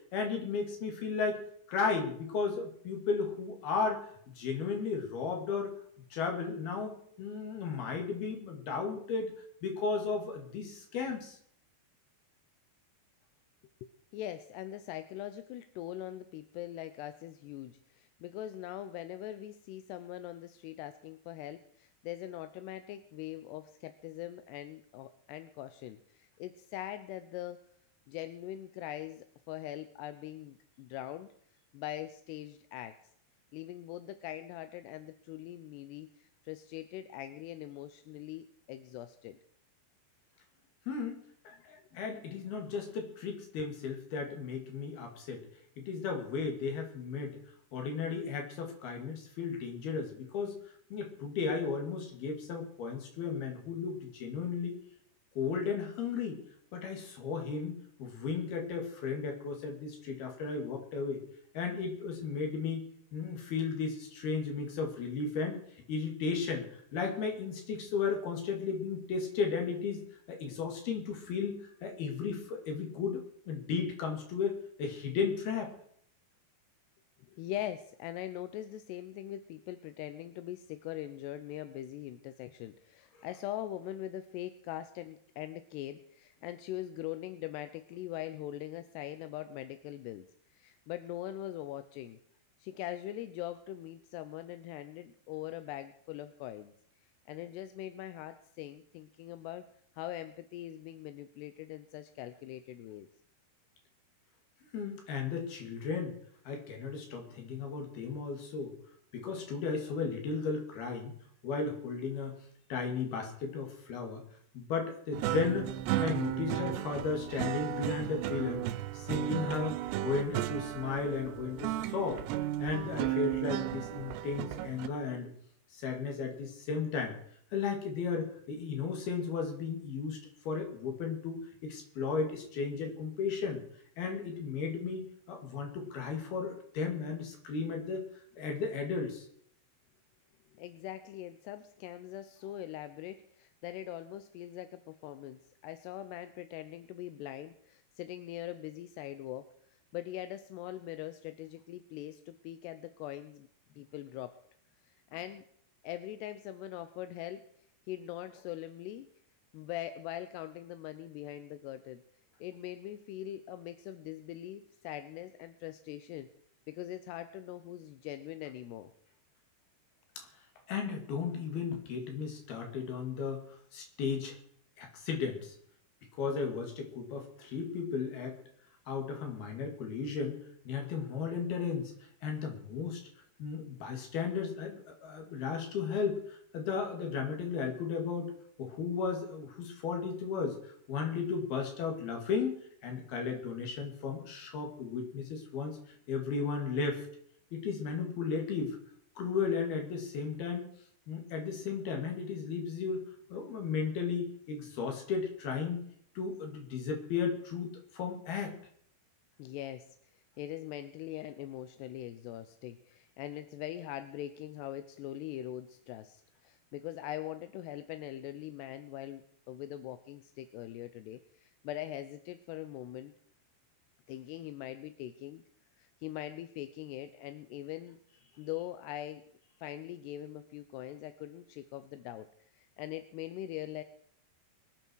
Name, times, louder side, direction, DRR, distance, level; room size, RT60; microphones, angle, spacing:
voice 1, 0.1-1.4 1.7-5.7 6.1-9.3 9.6-11.4 40.9-45.4 45.8-47.4 47.7-50.6 50.9-54.8 55.4-56.4 56.7-61.2 61.5-65.6 65.9-70.0 70.3-73.2 73.5-75.7 83.2-83.3 104.7-106.2 106.5-108.7 109.1-111.1 111.4-112.3 112.7-114.2 114.5-115.7 116.0-118.6 118.9-122.2 122.6-125.3 125.7-127.2 127.5-130.2 130.4-133.6 134.0-138.0 138.4-139.3 170.2-170.3 170.7-173.4 173.7-174.4 174.8-175.6 176.2-178.4 178.9-181.9 182.2-183.0 183.4-188.3 188.6-195.8 196.1-197.1 197.5-198.8 199.2-200.7 201.1-203.0 203.3-205.8 206.2-208.5, left 5 dB, 65° left, 3 dB, 4.4 m, -35 dB
voice 2, 13.8-27.6 28.1-31.3 31.7-33.0 33.5-39.4 77.2-90.3 90.5-92.2 92.6-96.7 97.3-99.6 99.9-103.1 140.5-153.5 153.8-154.4 154.8-155.4 155.8-157.4 157.9-159.1 159.5-162.0 162.4-166.3 166.7-168.9 209.4-210.0 210.4-223.1 224.1-225.4 225.8-228.0 228.4-229.2 229.6-232.3 232.5-233.8, left 13 dB, 85° left, 10 dB, 2.8 m, -42 dB
sound 1, 115.1-124.9, right 14 dB, 90° right, 2.9 m, -34 dB
24.0 x 9.2 x 4.7 m, 0.65 s
omnidirectional pair, 4.8 m